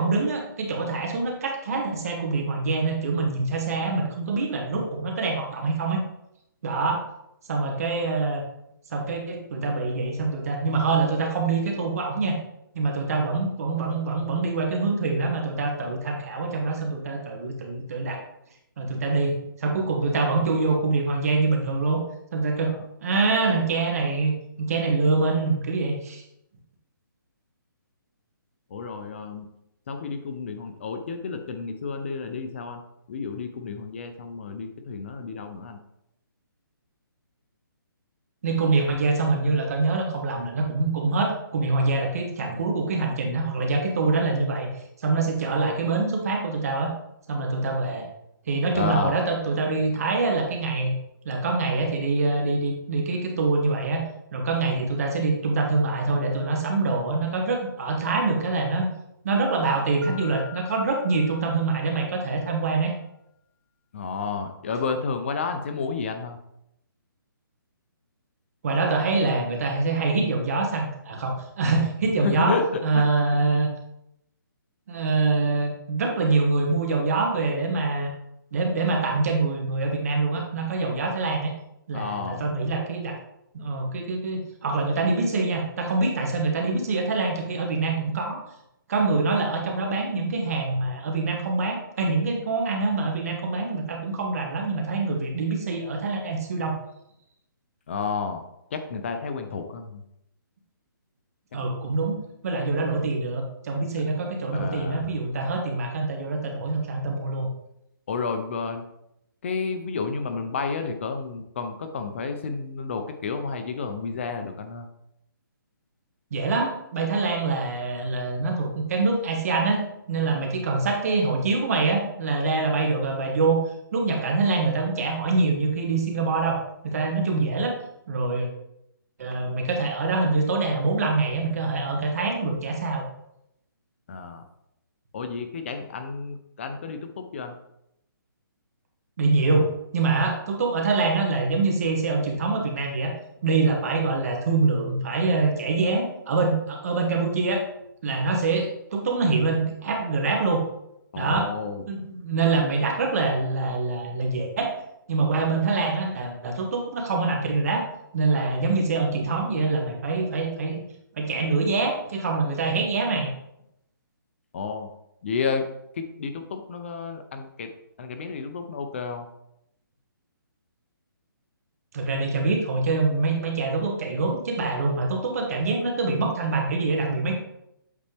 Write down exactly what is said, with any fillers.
đứng á, cái chỗ thả xuống nó cách khá là xa cung điện Hoàng gia nên kiểu mình nhìn xa xa mình không có biết là rốt cuộc nó có đang hoạt động hay không ấy. Đó, xong rồi cái xong cái, cái tụi ta bị vậy, xong tụi ta nhưng mà thôi là tụi ta không đi cái khu của ổng nha, nhưng mà tụi ta vẫn vẫn vẫn vẫn vẫn đi qua cái hướng thuyền đó mà tụi ta tự tham khảo ở trong đó, xong tụi ta tự tự tự đặt rồi tụi ta đi, sau cuối cùng tụi ta vẫn chui vô cung điện Hoàng gia như bình thường luôn. Xong tụi ta kêu à thằng cha này thằng cha này lừa mình kiểu vậy. Ủa rồi uh, sau khi đi cung điện Hoàng ủa chứ cái lịch trình ngày xưa anh đi là đi sao anh? Ví dụ đi cung điện Hoàng gia xong rồi đi cái thuyền đó là đi đâu nữa anh? Đi cung điện Hoàng gia xong hình như là tao nhớ là không lầm là nó cũng cũng hết. Cung điện Hoàng gia là cái chặng cuối của cái hành trình đó, hoặc là do cái tour đó là như vậy, xong nó sẽ trở lại cái bến xuất phát của tụi tao á, xong là tụi tao về. Thì nói chung là hồi đó tụi, tụi tao đi Thái á, là cái ngày là có ngày á, thì đi đi đi đi cái cái tour như vậy á, rồi có ngày thì tụi ta sẽ đi trung tâm thương mại thôi để tụi nó sắm đồ. Nó có rất ở Thái được cái là nó nó rất là bào tiền khách du lịch, nó có rất nhiều trung tâm thương mại để mày có thể tham quan ấy. Ồ, vậy bình thường qua đó anh sẽ mua cái gì anh thôi? Ngoài đó tao thấy là người ta sẽ hay hít dầu gió xăng à không hít dầu gió à, à, rất là nhiều người mua dầu gió về để mà để để mà tặng cho người người ở Việt Nam luôn á. Nó có dầu gió Thái Lan ấy là, là tao nghĩ là cái đặc ờ, cái, cái cái hoặc là người ta đi Bixi nha, ta không biết tại sao người ta đi Bixi ở Thái Lan trong khi ở Việt Nam cũng có. Có người nói là ở trong đó bán những cái hàng mà ở Việt Nam không bán, hay những cái món ăn mà ở Việt Nam không bán, người ta cũng không rành lắm, nhưng mà thấy người Việt đi Bixi ở Thái Lan đang siêu đông. Ờ, chắc người ta thấy quen thuộc á. Ừ cũng đúng, với lại vô đó đổi tiền được, trong Bixi nó có cái chỗ đổi à. tiền đó, ví dụ ta hết tiền mặt ta vô đó ta đổi xong sẵn ta mua luôn. Ủa rồi cái ví dụ như mà mình bay á thì có còn có cần phải xin đồ cái kiểu không, hay chỉ cần visa là được anh ha? Dễ lắm, bay Thái Lan là là nó thuộc các nước a sê an á, nên là mày chỉ cần xách cái hộ chiếu của mày á là ra là bay được rồi, và vô lúc nhập cảnh Thái Lan người ta cũng chả hỏi nhiều như khi đi Singapore đâu, người ta nói chung dễ lắm. Rồi uh, mày có thể ở đó hình như tối đa là bốn mươi lăm ngày á, mày có thể ở cả tháng được chả sao. À. Ủa gì cái chạy anh anh có đi túc túc chưa anh? Đi nhiều, nhưng mà túc túc ở Thái Lan á là giống như xe xe ôm truyền thống ở Việt Nam vậy á, đi là phải gọi là thương lượng, phải uh, trả giá. Ở bên ở, ở bên Campuchia á là nó sẽ túc túc nó hiện lên app Grab luôn đó. Oh. Nên là mày đặt rất là là là là dễ, nhưng mà qua bên Thái Lan á là, là túc túc nó không có nằm trên Grab, nên là giống như xe ôm truyền thống vậy là mày phải phải phải phải trả nửa giá, chứ không là người ta hét giá mày. Ồ, oh. Vậy cái đi túc túc nó anh kịp anh kịp biết đi túc túc nó ok không? Thực ra đi cho biết thôi, chứ mấy mấy cha túc túc chạy rốt chết bà luôn, mà túc túc có cảm giác nó cứ bị mất thăng bằng kiểu gì ở đặc biệt mấy.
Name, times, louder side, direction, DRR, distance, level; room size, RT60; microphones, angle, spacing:
voice 1, 0.0-6.0 6.6-7.0 7.5-8.4 8.9-12.4 12.7-18.2 18.8-22.0 22.3-22.7 23.0-26.2 38.4-44.7 45.0-46.9 47.3-48.0 48.5-50.9 51.2-54.0 54.3-58.9 59.2-62.9 68.6-72.6 72.8-73.7 74.9-78.1 78.5-81.5 81.9-83.2 83.5-88.4 88.9-96.8 101.5-102.2 102.4-107.5 116.3-123.6 123.9-127.8 128.1-128.5 129.2-133.0 139.2-139.7 139.9-143.1 143.4-147.6 148.0-150.6 151.1-151.5 151.9-154.7 155.1-157.8 158.1-160.8 161.1-163.3 171.9-177.3, right 3 dB, 45° right, 2 dB, 1.5 m, -25 dB
voice 2, 28.7-29.5 29.9-32.8 33.1-35.8 48.7-49.1 63.9-66.4 72.2-73.1 81.9-82.5 97.9-98.4 98.7-100.0 104.5-105.1 108.1-108.8 109.4-114.9 134.1-134.4 135.1-137.5 151.1-151.8 164.5-164.9 165.2-165.7 165.9-167.7 168.0-169.3, left 5 dB, 35° left, 7 dB, 0.6 m, -31 dB
Mallet percussion, 60.0-62.6, left 8 dB, 60° right, 0.9 m, -45 dB
8.3 x 4.2 x 3.4 m, 0.80 s
hypercardioid pair, 170°, 12 cm